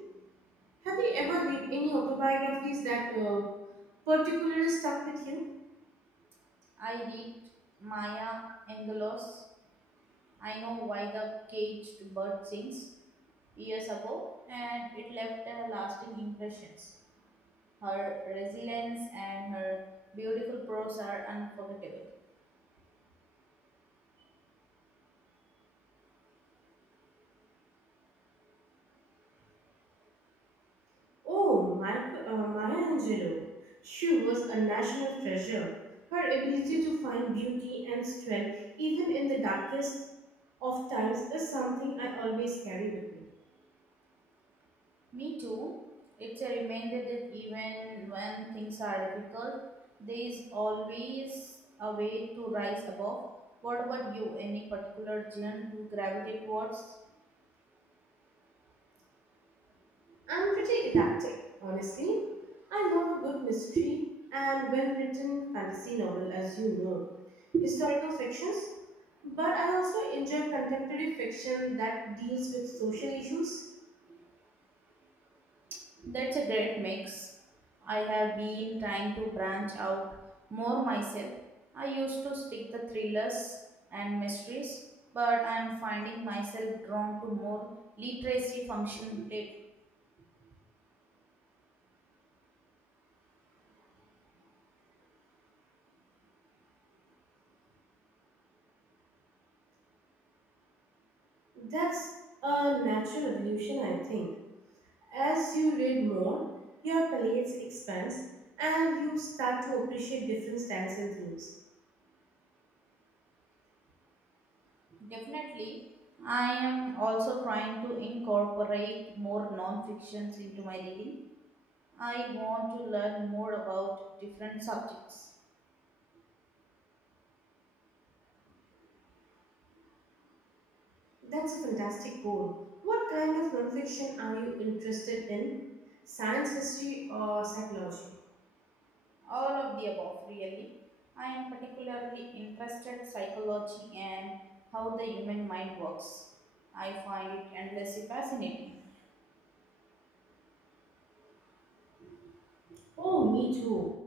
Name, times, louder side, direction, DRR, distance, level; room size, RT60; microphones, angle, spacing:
voice 1, 0.8-3.5 4.1-5.4 31.2-33.4 33.8-35.7 36.1-39.9 40.6-43.2 60.3-61.0 61.6-62.2 62.7-64.0 64.3-67.0 67.8-68.7 69.2-73.6 101.5-102.1 102.4-104.3 105.1-106.4 106.8-108.2 108.6-111.5 131.2-132.5 132.8-135.5 136.1-138.1 153.0-153.9, right 2 dB, 70° right, -3 dB, 0.7 m, -32 dB
voice 2, 6.8-7.3 7.8-8.4 8.7-9.4 10.4-12.9 13.6-14.2 14.5-16.9 17.8-19.8 20.1-22.0 45.1-45.7 46.2-49.5 50.0-51.5 51.8-53.2 53.6-56.8 60.6-60.7 60.9-61.1 67.5-67.6 73.0-73.1 76.0-77.3 77.8-80.0 80.5-81.3 81.7-83.6 83.9-84.8 85.1-87.7 88.0-89.4 115.1-115.8 116.2-121.1 122.0-123.9 124.4-124.8 125.1-125.3 139.3-140.7 141.2-144.3 144.7-146.2 146.7-148.7, right 2 dB, 35° right, -1 dB, 0.5 m, -35 dB
3.5 x 2.3 x 2.3 m, 1.0 s
hypercardioid pair, 50°, 6 cm